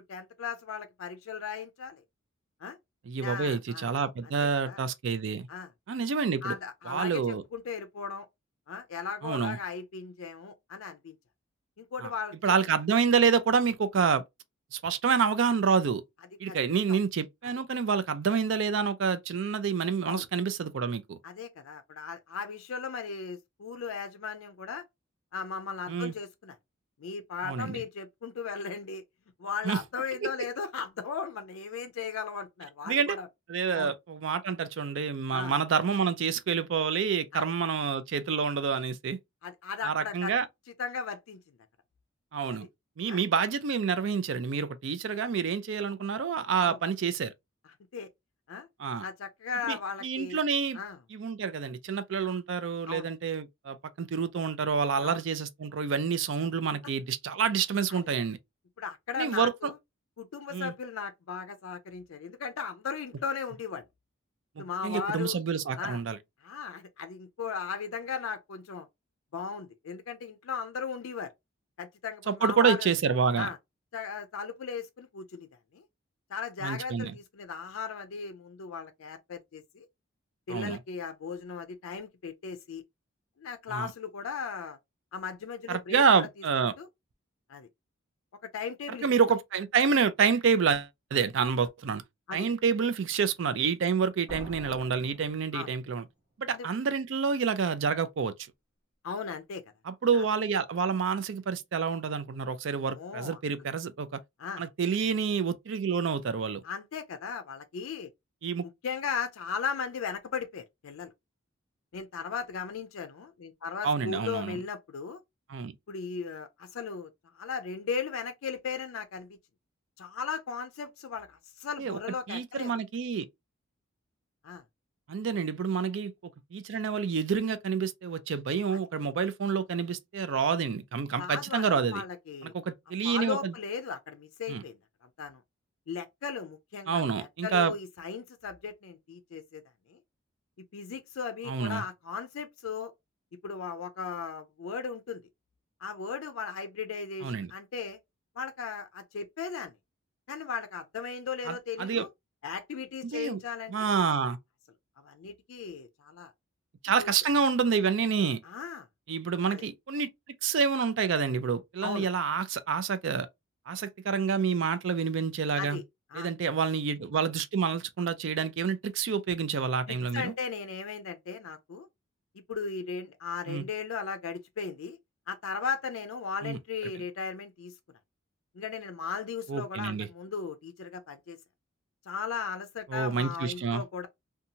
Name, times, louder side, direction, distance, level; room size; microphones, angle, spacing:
voice 1, 0.0-2.0 2.6-2.8 3.2-3.9 4.4-4.8 5.5-5.7 6.4-8.3 8.7-11.1 11.8-12.8 16.5-16.6 16.9-17.0 20.0-20.3 21.2-24.8 25.3-26.6 27.0-29.0 29.4-33.3 33.7-33.9 35.3-35.5 37.3-37.4 39.4-40.3 40.8-41.4 42.6-42.7 43.1-43.2 46.6-46.8 47.9-48.1 48.5-48.7 49.0-50.4 50.7-51.0 52.9-53.1 55.0-55.2 57.9-58.0 58.8-59.8 60.2-63.9 64.6-65.4 65.8-66.0 66.4-68.9 69.3-71.3 71.8-72.9 73.4-73.6 73.9-75.5 75.7-75.8 76.3-79.9 80.5-82.8 83.4-84.8 85.1-86.3 86.8-86.9 87.5-87.7 88.4-89.1 92.3-92.5 95.5-95.7 96.5-96.7 99.0-99.6 100.1-100.2 103.0-103.4 104.4-104.6 106.6-108.1 108.6-111.1 111.9-115.2 115.9-117.1 117.3-119.4 120.0-122.7 124.4-124.6 128.7-128.8 131.2-132.5 133.0-134.8 135.2-135.4 135.9-139.6 139.9-140.0 140.6-142.9 143.4-145.2 145.8-148.0 148.4-149.7 150.3-152.1 152.4-153.9 155.0-156.3 157.0-157.1 158.4-158.9 159.5-159.6 161.8-162.1 165.6-165.8 166.1-166.3 169.9-171.9 172.5-175.0 175.3-177.8 178.5-181.4 182.1-184.1, left 6 dB, 80° left, 0.4 m, -37 dB
voice 2, 3.1-5.5 5.9-6.6 6.9-7.4 9.2-9.6 12.0-12.1 12.4-14.2 14.7-16.0 16.4-21.2 25.9-26.1 27.4-27.8 29.6-29.8 32.9-33.2 33.5-39.2 39.8-40.5 42.3-42.7 43.0-47.3 48.8-49.1 49.6-49.8 50.0-50.8 51.1-58.4 59.2-59.7 60.5-60.7 64.6-66.2 72.3-73.5 76.6-77.1 80.5-80.8 83.7-83.9 85.7-86.7 89.0-92.0 92.3-96.1 96.4-98.3 99.9-104.2 104.6-106.6 108.4-108.7 113.8-114.6 115.5-115.7 121.8-122.0 122.3-123.3 125.1-126.1 126.5-132.0 132.4-133.5 134.5-134.6 136.9-137.7 141.5-141.8 147.2-147.5 151.5-152.1 153.1-153.4 153.7-154.4 156.8-158.4 159.1-160.1 160.4-163.3 163.7-165.8 166.1-170.3 173.5-173.6 176.4-176.6 179.5-180.1 182.9-183.8, right 6 dB, 65° right, 0.4 m, -28 dB
sound 1, 94.3-96.1, right 1 dB, 10° right, 1.1 m, -46 dB
2.6 x 2.3 x 2.8 m
head